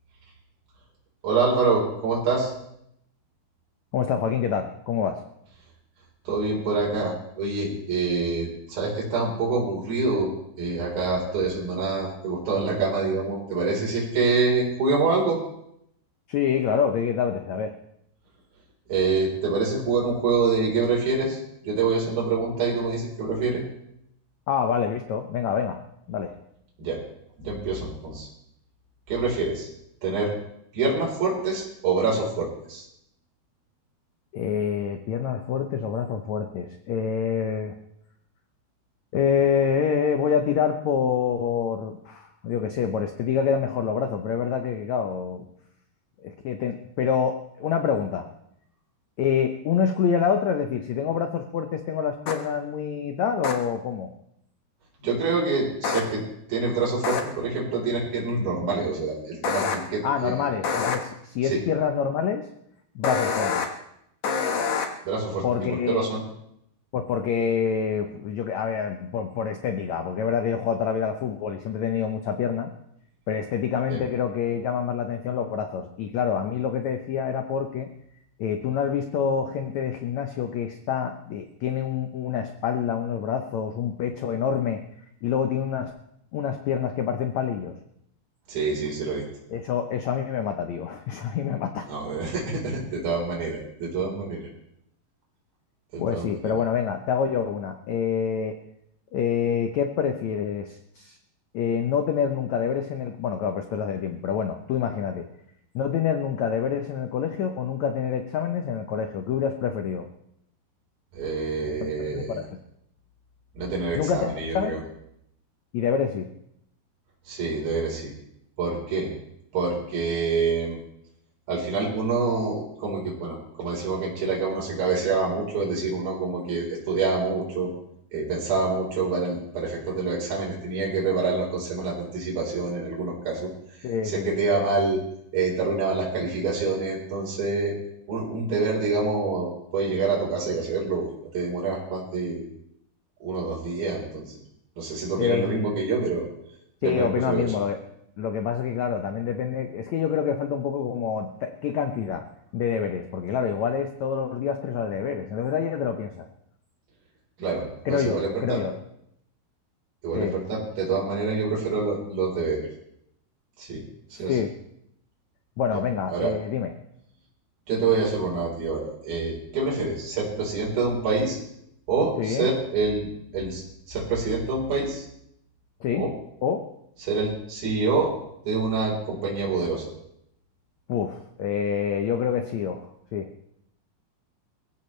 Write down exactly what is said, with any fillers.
Hola Álvaro, ¿cómo estás? ¿Cómo estás, Joaquín? ¿Qué tal? ¿Cómo vas? ¿Todo bien por acá? Oye, eh, sabes que estás un poco aburrido. Eh, acá estoy haciendo nada, acostado en la cama, digamos. ¿Te parece si es que juguemos algo? Sí, claro, ¿qué, qué te apetece? A ver. Eh, ¿te parece jugar un juego de qué prefieres? Yo te voy haciendo preguntas y tú me dices qué prefieres. Ah, vale, visto. Venga, venga, dale. Ya, ya empiezo entonces. ¿Qué prefieres? ¿Tener piernas fuertes o brazos fuertes? Eh, ¿piernas fuertes o brazos fuertes? Eh, eh, voy a tirar por, yo qué sé, por estética quedan mejor los brazos, pero es verdad que, que, claro, es que, te- pero una pregunta. Eh, ¿uno excluye a la otra? Es decir, si tengo brazos fuertes, ¿tengo las piernas muy tal o cómo? Yo creo que si es que tienes brazos fuertes, por ejemplo, tienes piernas normales. O sea, el tema es que... Ah, eh, normales. Entonces, si es sí, piernas normales, brazos fuertes. brazos fuertes. ¿Y por qué Porque razón? Pues porque, yo, que- a ver, por, por estética, porque es verdad que yo he jugado toda la vida al fútbol y siempre he tenido mucha pierna, pero estéticamente Eh, creo que llama más la atención los brazos. Y claro, a mí lo que te decía era porque eh, tú no has visto gente de gimnasio que está, eh, tiene un- una espalda, unos brazos, un pecho enorme y luego tiene unas, unas piernas que parecen palillos. sí, sí, se lo he visto. Eso, eso a mí me mata, tío. Eso a mí me mata. No, de todas maneras, de todas maneras, de Pues todas sí, pero maneras. bueno, venga, te hago yo una. Eh, eh, ¿qué prefieres? Eh, no tener nunca deberes en el... Bueno, claro, pero esto es hace tiempo, pero bueno, tú imagínate. No tener nunca deberes en el colegio o nunca tener exámenes en el colegio. ¿Qué hubieras preferido? En el Eh, colegio. no tener ¿Nunca tener exámenes, yo exámenes? creo. Y deberes sí. Sí, debe sí. ¿Por qué? Porque al final uno, como que, bueno, como decimos que en Chile acá uno se cabeceaba mucho, es decir, uno como que estudiaba mucho, eh, pensaba mucho para, para efectos de los exámenes, tenía que prepararlos con semanas de anticipación en algunos casos. Sí, Si es sí, que te sí. iba mal, eh, te arruinaban las calificaciones, entonces un, un deber, digamos, puede llegar a tu casa y hacerlo, te demoras más de uno o dos días, entonces. No sé si tú opinas lo Sí, mismo que yo, pero yo sí, también opino lo prefiero mismo. Lo eso. que, lo que pasa es que, claro, también depende. Es que yo creo que falta un poco como ta- qué cantidad de deberes. Porque, claro, igual es todos los días tres horas de deberes. Entonces ahí ya te lo piensas. Claro, no Creo sé, igual es yo, creo yo. verdad. Igual es Sí, verdad. De todas maneras, yo prefiero los, los deberes. Sí, sí, sí. sí. Bueno, Ya, venga, eh, ahora, dime. yo te voy a hacer una a ti ahora. Eh, ¿qué prefieres? ¿Ser presidente de un país o Sí, ser el, el ser presidente de un país sí. o O, ser el C E O de una compañía poderosa? uff, eh, yo creo que sí, o, sí.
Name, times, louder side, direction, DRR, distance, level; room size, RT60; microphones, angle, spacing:
voice 1, 1.2-2.5 6.3-10.3 10.6-15.4 18.9-21.4 21.6-23.6 26.8-27.0 27.4-28.3 29.1-29.7 30.0-30.3 30.7-32.9 55.0-56.2 56.5-60.5 61.4-61.6 65.1-66.2 73.9-74.0 88.5-89.3 91.9-94.4 95.9-96.5 111.1-112.4 113.6-114.8 117.3-118.1 118.6-119.1 119.5-120.8 121.5-127.7 128.1-133.5 133.8-135.0 135.3-137.7 138.1-142.4 143.2-144.4 144.8-146.3 146.8-147.5 157.4-158.6 160.0-162.7 163.6-163.8 164.1-164.4 166.1-166.3 167.7-171.4 171.9-175.0 175.9-176.1 177.0-178.1 178.5-179.9, right 4 dB, 65° right, -3 dB, 6.1 m, -26 dB
voice 2, 3.9-5.2 16.3-17.7 24.5-25.8 26.1-26.3 34.3-37.8 39.1-45.5 46.2-48.3 49.2-54.1 60.0-62.4 62.9-63.7 65.4-66.1 66.9-72.7 73.3-77.9 78.4-84.8 85.2-85.9 86.3-87.7 89.5-91.9 96.0-98.5 99.1-101.2 101.5-105.3 105.7-110.1 111.8-112.5 113.9-114.8 115.7-116.3 133.8-134.4 145.2-145.7 146.8-147.8 148.2-152.2 152.5-156.3 157.8-158.7 160.1-160.3 164.2-164.5 165.6-166.7 172.2-172.5 175.8-176.0 176.4-176.6 180.9-183.3, left 7 dB, 90° left, 6 dB, 1.5 m, -26 dB
sound 1, 52.3-52.4 53.4-53.5 55.8-56.0 57.0-57.2 59.4-59.7 60.6-61.0 63.0-63.7 64.2-64.9, left 5 dB, 55° left, 2.0 m, -25 dB
21.5 x 15.5 x 3.3 m, 0.74 s
omnidirectional pair, 4.6 m